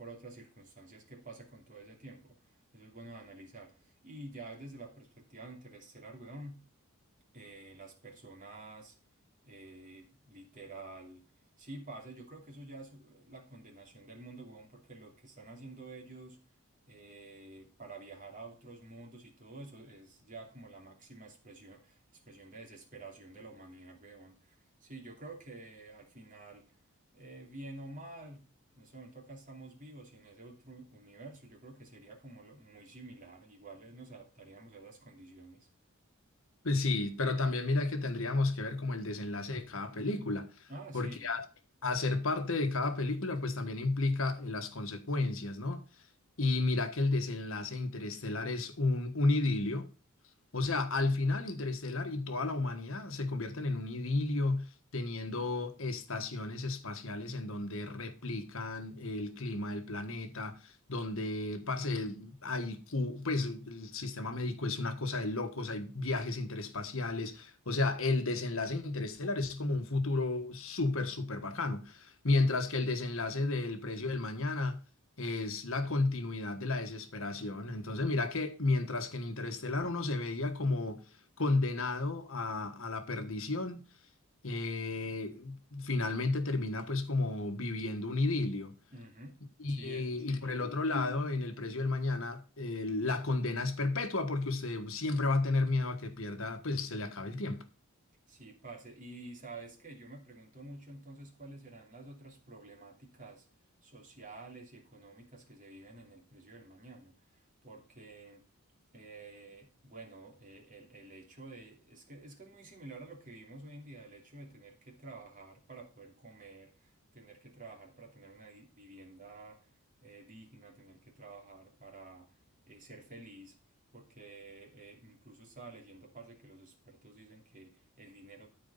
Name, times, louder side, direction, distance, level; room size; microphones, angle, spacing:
voice 1, 0.0-6.6 7.3-9.0 9.4-11.3 11.6-16.4 16.9-22.0 22.2-26.7 27.1-28.4 28.8-35.7 40.7-41.3 88.9-89.4 89.7-90.7 98.3-103.5 103.8-108.4 108.9-119.7 120.0-122.4 122.7-123.6 123.9-128.5, right 2 dB, 35° right, 2.8 m, -50 dB
voice 2, 36.6-41.4 41.8-45.8 46.4-49.9 50.5-74.8 75.2-81.0 81.4-83.8 84.4-88.7 89.6-97.7, left 2 dB, 60° left, 1.5 m, -33 dB
13.5 x 4.6 x 5.5 m
head